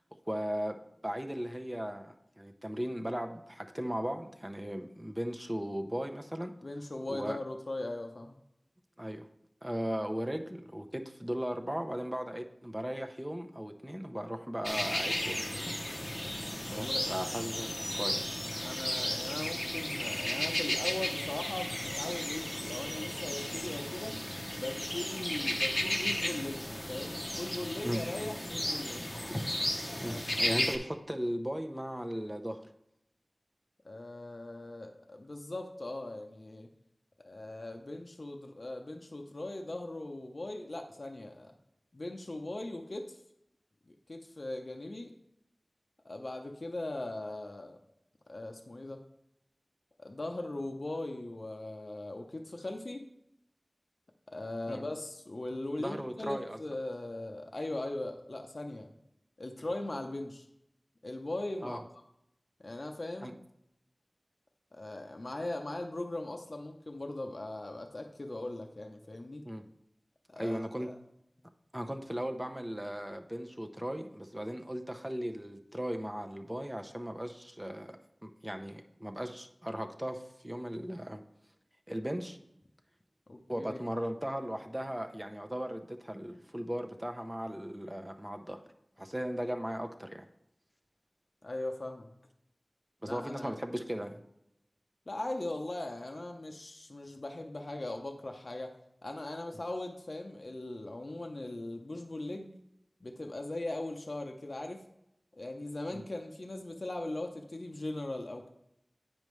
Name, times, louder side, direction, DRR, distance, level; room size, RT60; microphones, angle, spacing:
voice 1, 0.3-6.5 7.1-7.4 9.0-9.3 9.6-15.4 16.7-18.4 27.8-28.0 30.0-32.6 54.7-54.8 55.8-56.6 61.6-61.8 63.2-63.3 69.4-69.6 70.4-70.9 71.7-81.2 81.9-82.4 83.5-88.6 89.0-90.3 93.0-94.2 105.9-106.0, equal, 15° right, 6 dB, 0.6 m, -37 dB
voice 2, 6.6-8.4 16.7-17.0 18.5-24.2 24.6-29.1 30.0-30.5 33.8-36.7 37.2-41.5 41.9-43.2 43.9-45.1 46.0-47.8 48.3-49.0 50.0-53.0 54.3-58.9 59.4-60.5 61.0-61.8 62.6-63.4 64.7-69.4 70.3-71.0 83.3-83.8 91.4-92.1 93.0-93.5 95.1-102.6 103.0-104.8 105.3-108.5, left 2 dB, 65° left, 3 dB, 0.6 m, -39 dB
sound 1, 14.6-30.8, left 1 dB, 20° left, 0.8 m, -34 dB
8.7 x 5.2 x 3.1 m, 0.81 s
wide cardioid pair, 40°, 0 cm